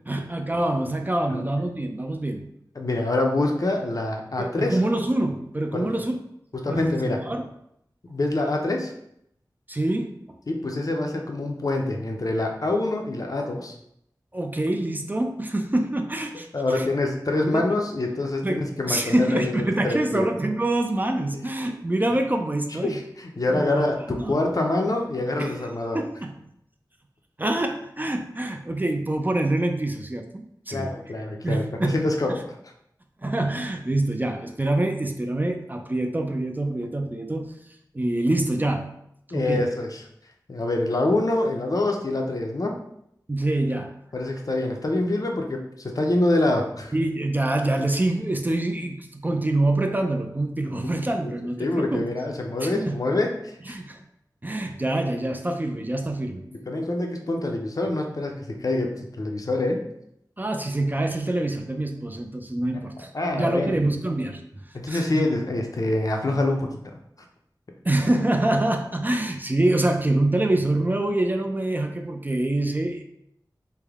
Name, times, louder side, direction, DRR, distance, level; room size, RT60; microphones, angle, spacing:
voice 1, 0.1-2.5 4.4-6.2 6.7-6.9 7.2-7.4 9.7-10.4 14.3-16.5 16.7-16.9 17.4-17.6 18.4-18.6 18.9-23.0 23.5-23.9 24.2-24.4 25.4-25.6 25.9-26.3 27.4-30.9 31.4-32.0 33.2-37.5 37.9-38.9 39.3-39.7 43.3-43.9 46.9-52.1 52.6-53.0 53.7-54.0 54.4-56.4 60.4-64.4 64.9-65.2 67.8-73.0, right 1 dB, 25° right, 4 dB, 0.4 m, -25 dB
voice 2, 2.7-4.8 5.7-5.9 6.5-7.2 8.0-8.9 10.5-13.7 16.5-20.2 22.1-22.2 22.8-26.0 30.7-32.5 39.3-40.0 40.5-42.8 44.1-46.9 50.8-51.3 51.6-53.7 56.5-59.8 63.1-63.9 64.7-66.8, left 2 dB, 50° left, 2 dB, 0.5 m, -26 dB
3.3 x 2.1 x 3.5 m, 0.75 s
wide cardioid pair, 60°, 8 cm